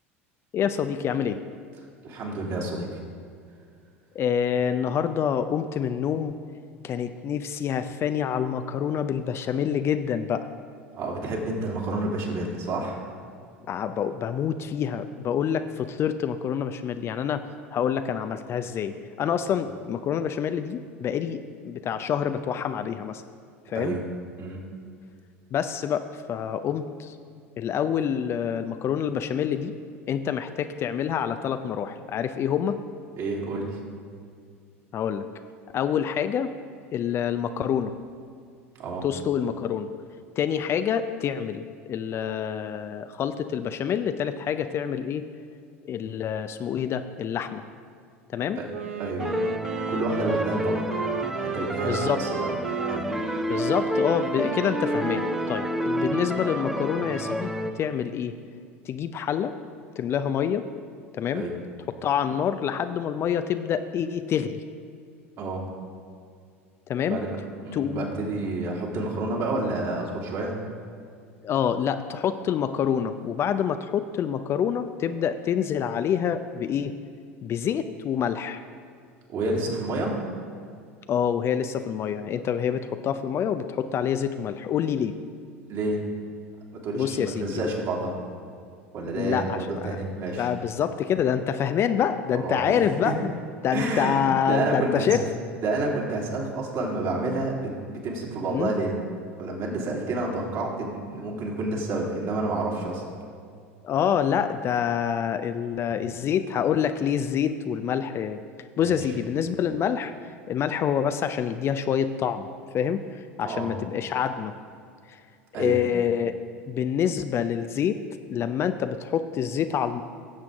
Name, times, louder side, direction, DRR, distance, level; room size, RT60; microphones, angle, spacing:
voice 1, 0.5-1.4 4.1-6.3 6.8-10.5 13.7-17.4 17.7-23.2 23.7-24.0 25.5-27.1 27.6-29.7 30.1-32.8 34.9-35.2 35.7-36.5 36.9-37.9 39.0-39.9 40.4-45.2 45.8-47.6 48.3-48.6 51.8-52.2 53.5-57.5 57.8-58.3 58.9-59.5 60.0-60.6 61.2-61.4 61.9-64.6 66.9-67.2 67.7-68.1 71.4-76.9 77.4-78.6 81.1-85.1 87.0-87.6 89.1-90.0 90.4-93.1 93.6-95.2 98.5-98.7 103.8-108.4 108.8-110.1 110.5-112.4 112.7-113.0 113.4-114.5 115.6-116.3 116.7-118.0 118.3-120.0, left 8 dB, 35° left, 10 dB, 0.5 m, -27 dB
voice 2, 2.0-3.0 10.9-13.0 19.4-19.6 23.7-24.0 24.4-24.6 33.2-33.8 38.8-39.1 48.6-48.7 49.0-49.3 49.9-50.9 51.4-52.5 52.8-53.1 55.9-56.1 61.3-61.5 65.4-65.6 67.1-67.4 67.6-70.5 79.3-80.2 85.7-86.0 86.7-88.2 88.9-90.5 92.3-92.8 93.0-93.1 93.7-94.2 94.4-95.1 95.6-98.9 99.4-103.0 105.9-106.0 108.8-109.0 113.4-113.7 115.5-115.8, right 2 dB, 45° right, -2 dB, 2.6 m, -29 dB
Wind instrument woodwind instrument, 48.7-56.5, right 10 dB, 75° right, 0.4 m, -35 dB
sound 1, 49.2-57.7, equal, 5° right, 0.8 m, -29 dB
16.5 x 7.4 x 3.6 m, 2.3 s
figure-of-eight pair, 75°, 7 cm